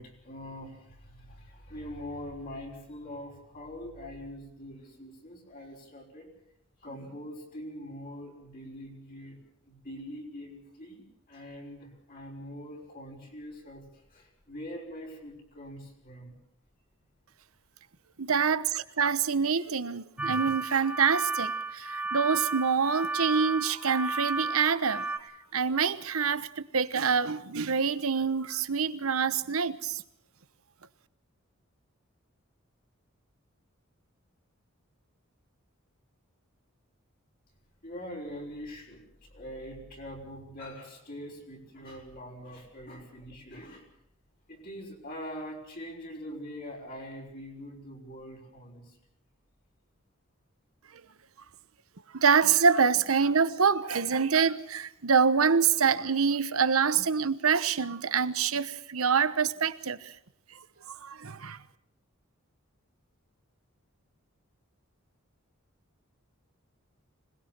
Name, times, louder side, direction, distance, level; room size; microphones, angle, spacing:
voice 1, 0.0-6.3 6.8-16.3 37.8-43.8 44.5-49.0, equal, 45° left, 5.7 m, -43 dB
voice 2, 18.2-30.0 52.1-60.2 60.5-61.6, right 6 dB, 85° right, 1.1 m, -26 dB
sound 1, 20.2-25.2, right 3 dB, 5° right, 2.9 m, -33 dB
25.5 x 20.5 x 6.0 m
head